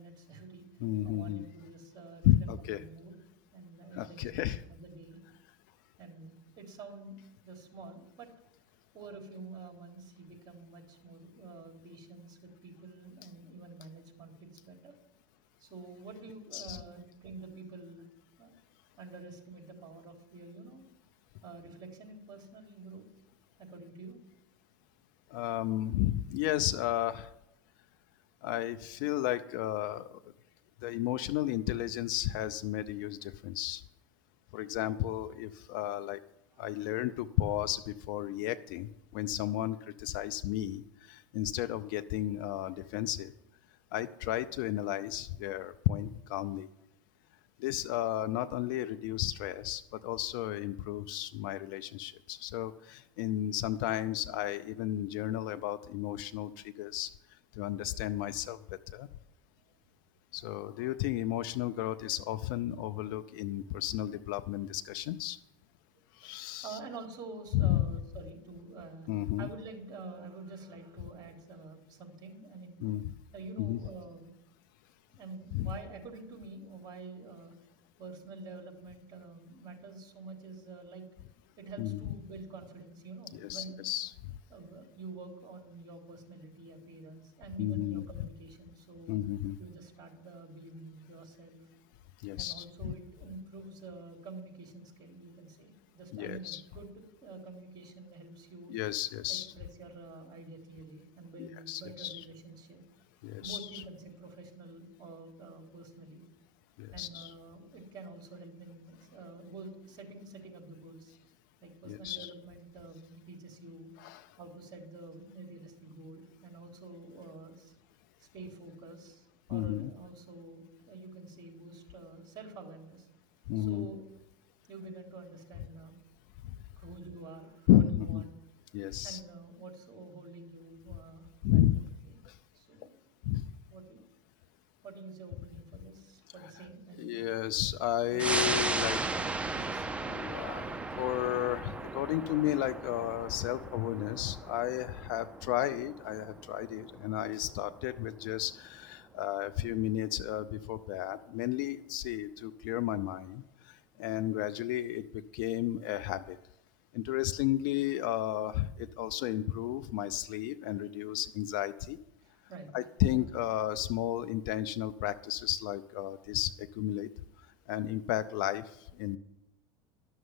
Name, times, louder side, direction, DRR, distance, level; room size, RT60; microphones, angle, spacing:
voice 1, 0.0-0.7 1.0-2.3 2.7-3.2 3.5-5.2 6.0-8.3 8.9-14.9 15.6-18.1 18.4-18.5 19.0-20.8 21.4-23.0 23.6-24.2 36.5-37.1 63.6-63.8 66.2-72.8 73.3-74.3 75.1-77.5 78.0-81.0 81.6-83.8 84.5-89.2 89.6-91.7 92.4-98.7 99.3-102.8 103.4-106.2 106.9-111.1 111.6-113.9 114.4-117.7 118.2-123.1 123.6-124.0 124.7-126.0 126.8-128.3 129.0-131.6 132.1-132.2 132.5-132.9 133.7-134.0 134.8-137.1 138.1-139.9 142.0-142.1 162.5-162.7 163.1-163.3, right 3 dB, 40° right, 2 dB, 3.6 m, -48 dB
voice 2, 0.8-1.5 2.2-2.8 4.0-4.6 16.5-16.8 25.3-27.3 28.4-30.2 30.8-33.8 34.5-36.2 36.6-43.3 43.9-46.7 47.6-57.1 57.5-59.1 60.3-65.4 66.2-66.8 67.5-67.8 69.1-69.5 72.8-73.0 73.6-73.8 75.5-75.7 81.8-82.0 83.3-84.1 87.6-88.0 89.1-89.6 92.2-92.9 96.1-96.6 98.7-99.5 101.4-102.2 103.2-103.8 106.8-107.3 111.9-112.3 114.0-114.2 119.5-119.9 123.5-123.9 126.4-126.5 127.7-128.2 128.7-129.2 131.4-131.9 132.2-132.4 133.2-133.5 137.0-139.0 140.1-156.4 156.9-162.0 162.7-167.1 167.7-169.2, left 13 dB, 70° left, 10 dB, 0.5 m, -33 dB
sound 1, 138.2-149.2 149.6-149.7, right 3 dB, 10° right, 0.7 m, -36 dB
12.5 x 6.5 x 9.6 m, 0.86 s
supercardioid pair, 115°, 11 cm